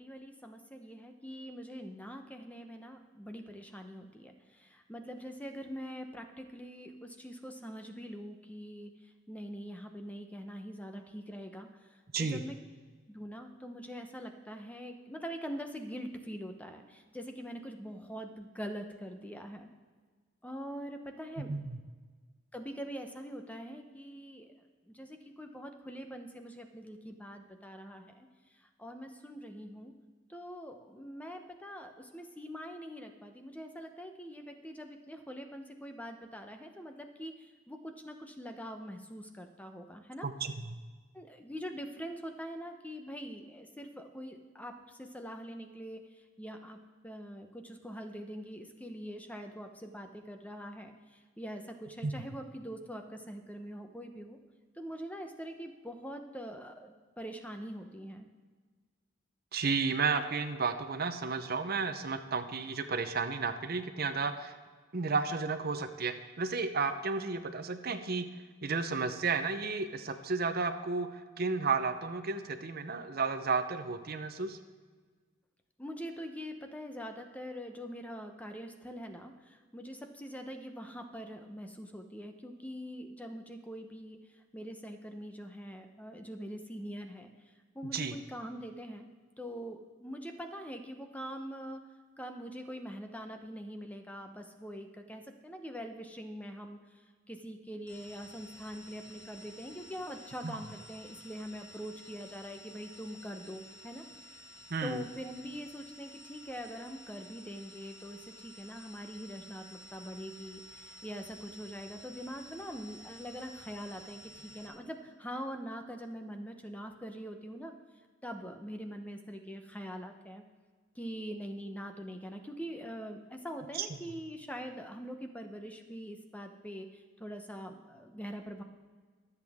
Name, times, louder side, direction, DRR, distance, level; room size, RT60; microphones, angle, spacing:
voice 1, 0.0-8.9 9.3-12.6 13.1-19.7 20.4-21.5 22.5-24.6 24.8-28.3 28.8-29.9 30.3-40.3 41.1-46.0 46.4-46.8 47.0-54.4 54.8-58.3 75.8-84.2 84.5-87.3 87.7-89.1 89.4-91.9 92.2-96.8 97.3-104.1 104.8-114.2 114.5-117.7 118.2-120.4 121.0-128.6, equal, 5° left, 5 dB, 0.9 m, -43 dB
voice 2, 21.4-21.8 40.2-40.8 52.0-52.1 59.5-64.5 64.9-68.3 68.6-74.6 87.9-88.1 100.4-100.6 104.7-105.0 123.7-123.9, right 4 dB, 50° right, 9 dB, 0.8 m, -33 dB
sound 1, 97.9-114.7, equal, 70° left, 2.1 m, -53 dB
23.5 x 8.2 x 3.6 m, 1.5 s
head